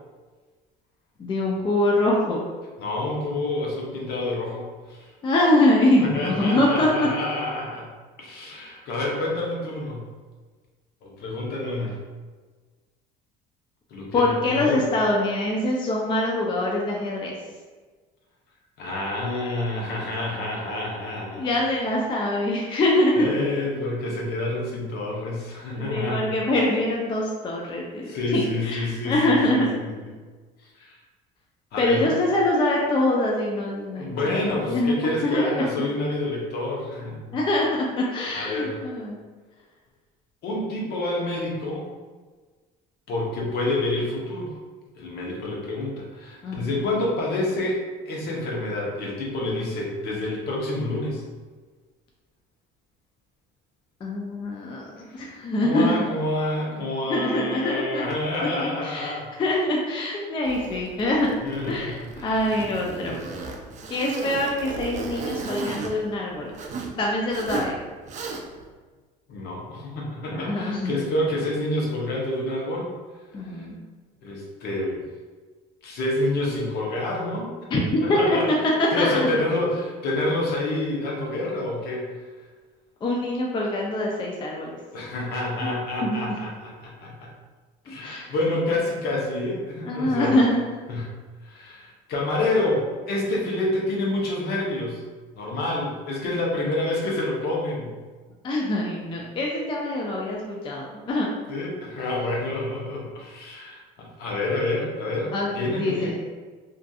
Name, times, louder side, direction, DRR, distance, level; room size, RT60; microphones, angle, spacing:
voice 1, 1.2-2.4 5.2-7.1 14.1-17.3 21.4-23.3 25.7-29.7 31.8-34.4 34.7-35.4 37.3-39.2 46.4-46.8 54.0-55.9 57.1-58.0 58.6-61.3 61.7-63.1 63.9-66.5 67.0-67.7 70.3-70.9 73.3-73.8 77.7-78.4 79.0-79.1 83.0-84.8 85.6-85.7 86.0-86.2 88.0-88.3 89.8-90.5 98.4-101.3 105.3-106.1, left 1 dB, 25° left, -2 dB, 0.4 m, -24 dB
voice 2, 2.8-5.1 6.0-7.9 8.2-10.1 11.0-12.0 13.9-14.8 18.8-21.5 23.1-26.3 28.1-29.9 30.7-31.0 31.7-32.1 34.0-37.4 38.3-38.8 40.4-41.9 43.1-44.5 44.9-51.2 55.1-55.3 55.6-59.2 61.4-62.4 69.3-72.9 73.5-73.7 74.2-75.0 75.8-77.5 78.0-78.5 78.9-82.1 84.9-87.3 87.9-90.3 90.9-91.1 91.4-95.0 95.4-98.0 101.5-106.1, left 2 dB, 60° left, -3 dB, 0.8 m, -28 dB
Zipper (clothing), 60.5-67.0 67.3-67.7 68.1-68.7, right 4 dB, 40° right, 0.4 m, -35 dB
2.5 x 2.4 x 2.3 m, 1.4 s
cardioid pair, 110°, 18 cm